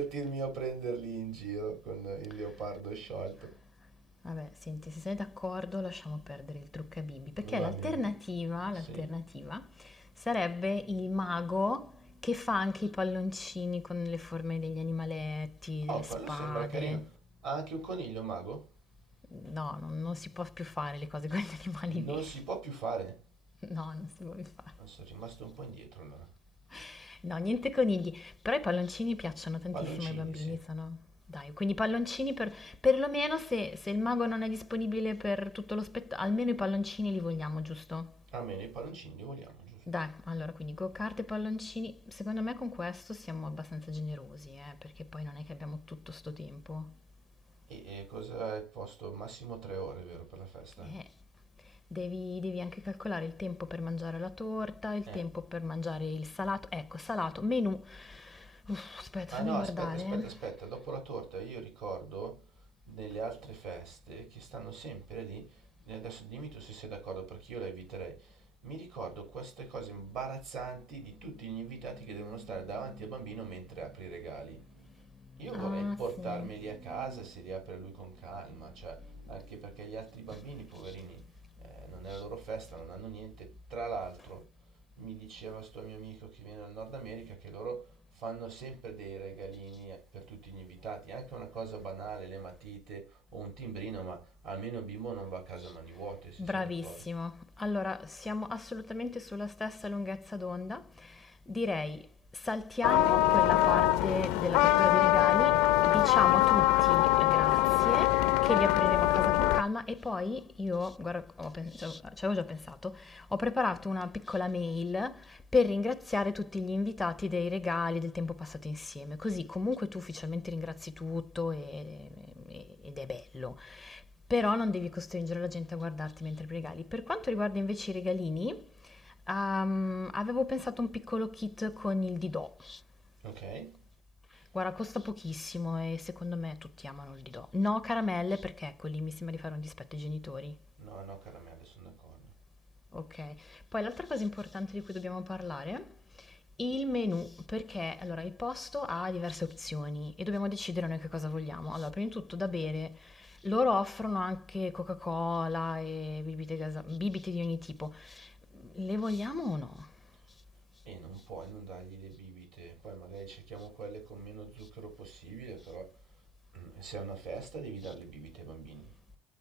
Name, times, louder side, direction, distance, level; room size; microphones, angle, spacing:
voice 1, 0.0-3.6 7.4-8.0 8.7-9.2 15.9-17.2 17.4-18.7 21.9-23.2 24.8-26.3 29.7-30.6 38.3-39.9 47.7-50.9 55.1-55.3 59.3-62.4 62.9-74.9 75.4-81.3 81.6-84.5 85.0-97.1 133.2-133.8 135.3-135.4 140.8-142.3 160.8-165.9 166.5-168.9, right 5 dB, 60° right, 3.6 m, -41 dB
voice 2, 4.2-10.0 10.3-17.0 19.3-22.3 23.6-24.5 26.7-31.0 31.3-38.1 39.9-46.9 50.8-51.1 51.9-60.3 72.1-72.6 72.9-73.0 75.5-76.5 76.9-77.3 78.5-78.7 79.1-79.8 80.3-80.4 80.8-80.9 82.1-82.2 95.6-95.7 96.4-102.1 102.3-122.1 122.4-124.0 124.3-132.8 134.5-140.5 142.9-145.9 146.6-159.9 167.8-167.9, left 3 dB, 10° left, 0.5 m, -35 dB
sound 1, 102.8-109.6, left 16 dB, 75° left, 0.5 m, -24 dB
8.3 x 3.9 x 4.3 m
cardioid pair, 130°, 0 cm